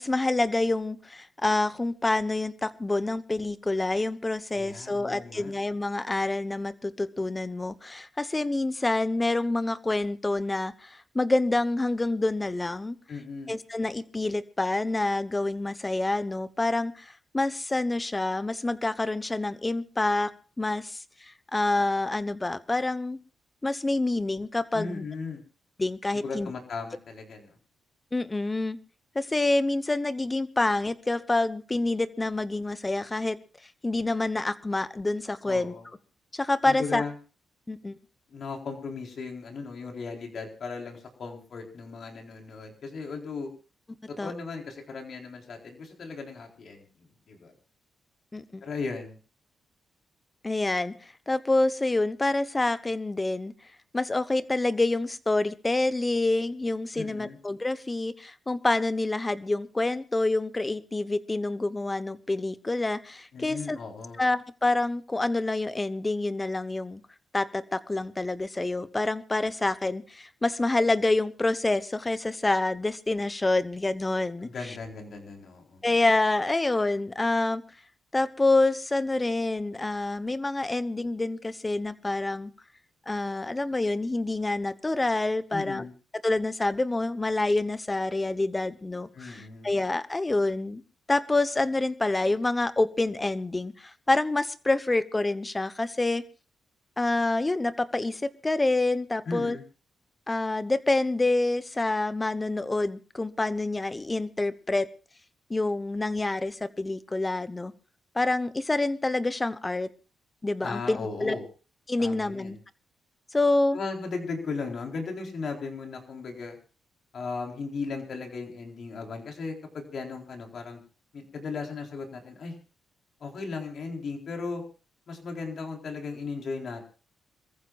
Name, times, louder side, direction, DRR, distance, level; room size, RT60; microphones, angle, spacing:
voice 1, 0.0-13.0 13.5-20.3 20.6-23.2 23.6-25.0 25.8-26.5 28.1-28.8 29.1-33.4 33.8-35.7 36.3-37.0 37.7-38.0 44.2-44.3 48.3-48.7 50.4-53.5 53.9-63.8 64.2-67.0 67.3-74.8 75.8-77.6 78.1-82.5 83.1-85.8 86.2-90.8 91.1-96.2 97.0-99.6 100.3-104.9 105.5-107.7 108.1-109.9 110.4-111.4 111.9-112.6 113.3-113.8, left 2 dB, 20° left, 14 dB, 1.0 m, -27 dB
voice 2, 4.5-5.5 13.1-13.5 24.7-25.4 26.1-27.6 35.4-35.9 36.6-37.1 38.3-43.5 44.1-47.5 48.6-49.2 57.0-57.4 63.3-64.2 74.4-75.8 85.5-85.9 89.1-89.7 99.2-99.6 110.6-111.4 112.0-112.6 113.7-116.6 117.1-120.8 121.1-122.6 123.2-124.6 125.1-126.8, left 4 dB, 60° left, 2 dB, 4.0 m, -36 dB
26.5 x 14.5 x 2.5 m, 0.35 s
cardioid pair, 95°, 0 cm